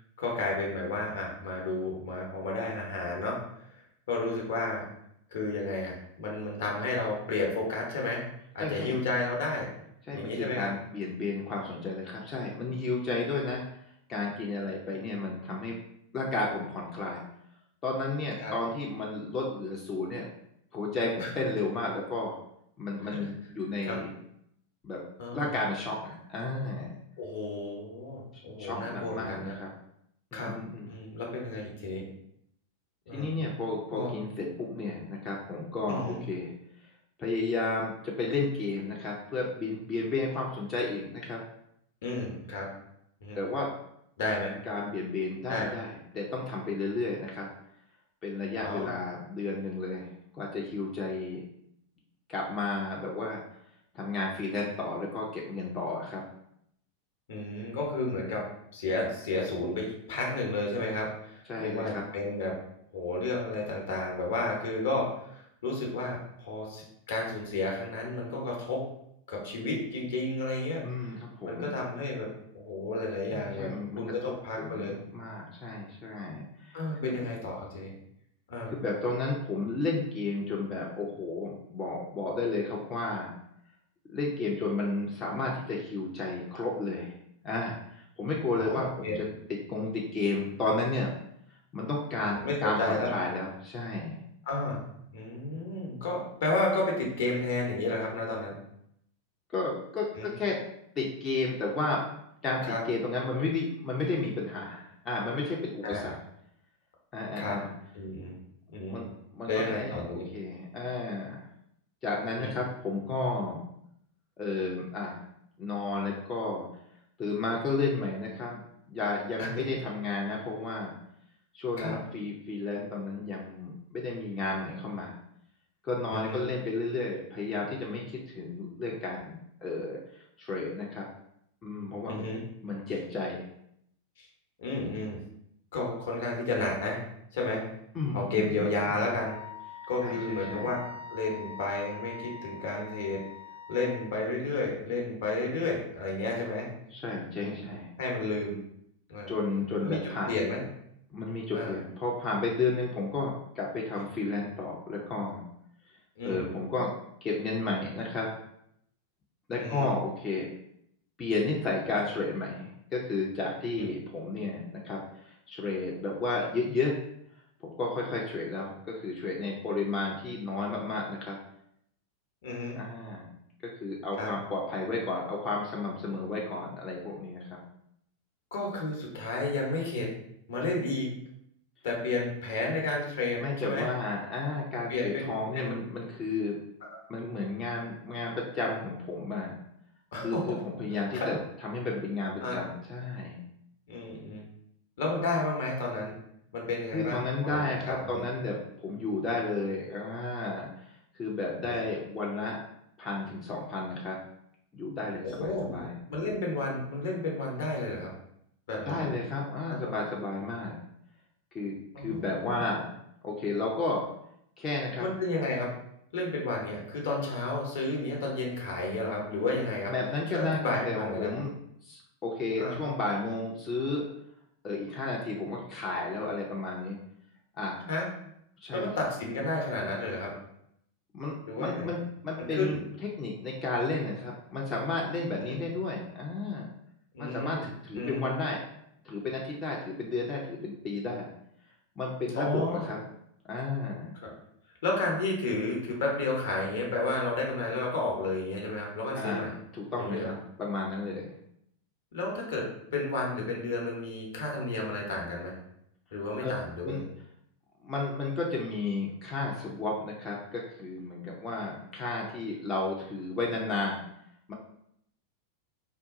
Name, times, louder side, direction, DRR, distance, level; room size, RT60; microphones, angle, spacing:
voice 1, 0.2-3.4 4.1-4.8 5.3-8.3 8.5-9.7 10.1-10.7 18.4-18.5 21.2-21.3 23.0-23.2 23.8-24.0 25.2-25.5 27.2-29.6 30.3-30.5 30.9-32.0 33.1-33.3 33.9-34.1 35.9-36.2 42.0-42.7 43.2-43.4 44.2-44.5 45.5-45.7 48.6-48.9 57.3-62.6 62.9-68.9 69.3-71.2 71.4-75.0 76.7-77.9 78.5-78.7 88.6-89.1 92.2-93.1 94.5-94.8 95.1-98.6 100.2-100.3 102.6-102.8 105.8-106.1 107.4-107.6 107.9-108.4 108.7-109.1 109.5-110.2 112.4-112.5 119.4-119.7 121.8-122.0 126.1-126.4 132.1-132.4 134.2-134.3 134.6-135.2 135.7-137.0 137.3-137.6 138.1-139.4 139.9-143.2 143.7-146.7 147.3-147.7 148.0-148.6 149.1-149.3 149.8-150.6 151.5-151.8 156.2-156.4 159.6-159.9 163.8-163.9 172.4-172.8 174.2-174.3 178.5-180.1 180.5-181.1 181.8-183.9 184.9-185.8 186.8-187.0 190.1-190.6 190.9-191.4 192.4-192.7 193.9-194.4 195.0-196.1 196.5-198.2 201.6-201.8 205.2-208.1 208.7-209.1 209.7-210.0 211.9-212.6 215.0-215.7 216.1-219.9 220.3-221.4 222.6-222.8 227.9-228.1 228.7-230.4 231.4-231.9 232.5-232.8 235.4-235.6 237.1-238.2 242.3-242.8 244.2-244.3 244.8-249.5 250.0-250.3 252.1-255.6 256.1-257.1, left 2 dB, 60° left, 0 dB, 0.8 m, -32 dB
voice 2, 8.6-9.0 10.1-13.6 14.1-15.7 16.1-17.2 17.8-20.3 20.7-22.4 22.8-24.1 24.8-25.0 25.3-26.9 28.6-29.7 30.3-30.9 33.1-36.5 37.2-41.4 43.3-43.7 44.7-47.5 48.2-51.4 52.3-53.4 53.9-56.2 61.5-62.0 70.8-71.7 73.3-74.0 74.6-77.1 78.7-83.3 84.1-87.1 87.4-91.1 91.7-94.2 99.5-100.6 101.0-102.0 102.4-106.2 107.1-107.7 108.9-111.4 112.0-113.6 114.4-115.2 115.6-116.7 117.2-120.9 121.5-125.1 125.8-131.1 131.6-132.3 132.6-133.5 137.9-139.1 140.0-140.7 146.9-147.9 149.3-150.3 151.1-155.4 156.2-156.9 157.2-158.4 159.5-160.5 161.2-167.0 167.6-171.4 172.7-173.3 173.6-177.4 183.4-186.6 187.1-189.6 190.2-193.4 196.9-200.9 201.2-202.6 203.0-204.2 204.7-206.0 208.9-210.8 211.5-213.0 213.2-214.0 214.6-215.1 219.8-221.5 221.8-224.1 224.6-227.0 227.6-227.8 228.6-228.9 231.1-232.0 232.2-236.7 237.2-238.6 239.0-241.3 242.0-243.0 243.5-244.1 249.2-251.3 256.4-256.5 256.8-257.1 257.8-264.0 264.5-264.6, left 3 dB, 25° left, -3 dB, 0.5 m, -33 dB
Wind instrument woodwind instrument, 139.1-144.1, left 6 dB, 70° right, 0.4 m, -43 dB
2.8 x 2.2 x 3.6 m, 0.73 s
figure-of-eight pair, 90°, 0 cm